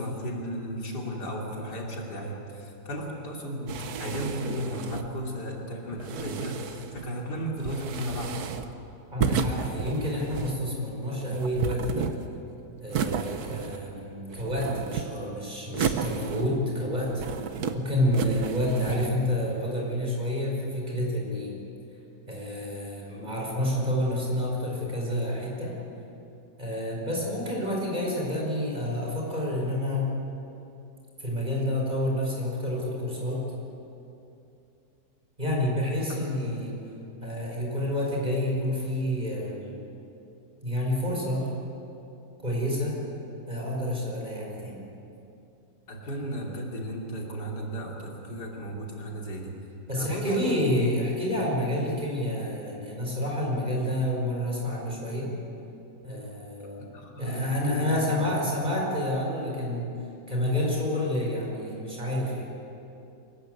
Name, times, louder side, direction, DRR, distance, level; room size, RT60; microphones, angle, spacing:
voice 1, 0.0-8.4 36.1-36.2 45.9-49.5 49.9-50.5 56.6-58.3, equal, 70° left, -1 dB, 3.5 m, -34 dB
sound 1, 3.7-5.2 5.9-7.1 7.6-8.8 9.2-10.7 11.2-12.4 12.9-14.0 14.3-15.3 15.7-16.7 17.0-17.8 18.1-19.1, right 6 dB, 65° right, 1.4 m, -32 dB
voice 2, 9.1-12.1 12.8-21.6 22.3-25.8 26.6-30.1 31.2-33.5 35.4-36.8 37.2-39.9 40.6-41.5 42.4-43.0 43.5-44.8 49.9-55.3 56.0-56.9 57.2-60.0 60.3-62.5, left 1 dB, 25° right, -2 dB, 5.4 m, -29 dB
24.0 x 14.5 x 9.3 m, 2.8 s
omnidirectional pair, 1.9 m